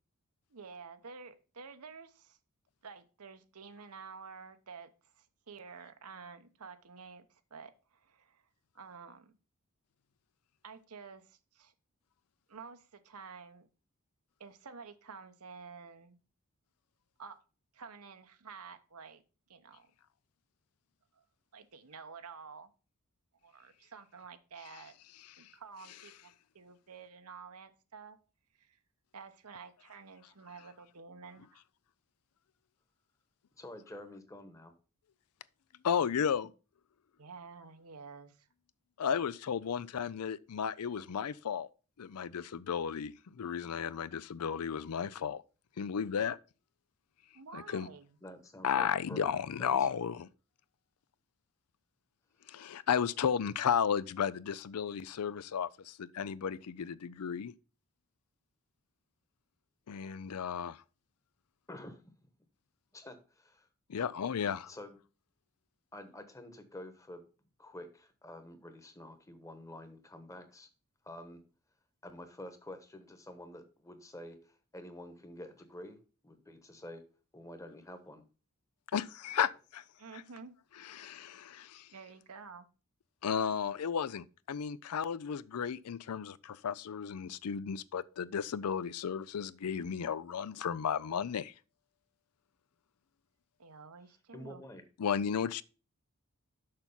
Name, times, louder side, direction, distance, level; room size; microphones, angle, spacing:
voice 1, 0.5-2.4 2.8-8.4 8.7-9.4 10.6-11.7 12.5-13.7 14.4-16.2 17.2-17.4 17.7-19.2 19.5-19.9 21.1-21.2 21.5-22.7 23.4-24.9 25.4-28.2 28.6-28.8 29.1-31.6 37.2-38.5 47.3-48.2 80.0-80.6 81.9-82.7 93.6-94.6, right 5 dB, 85° right, 1.0 m, -50 dB
voice 2, 33.6-34.7 48.2-50.1 61.7-62.3 62.9-63.7 64.7-65.0 65.9-67.3 67.6-70.7 71.0-71.4 72.0-76.0 76.2-77.0 77.3-78.2 94.3-94.8, left 1 dB, 15° left, 1.1 m, -49 dB
voice 3, 35.8-36.5 39.0-41.7 42.0-45.4 45.8-46.4 47.5-47.9 48.6-50.3 52.5-57.5 59.9-60.8 63.9-64.7 78.9-79.8 80.1-80.2 80.8-81.9 83.2-91.5 95.0-95.6, left 7 dB, 90° left, 0.5 m, -34 dB
6.6 x 5.9 x 5.5 m
head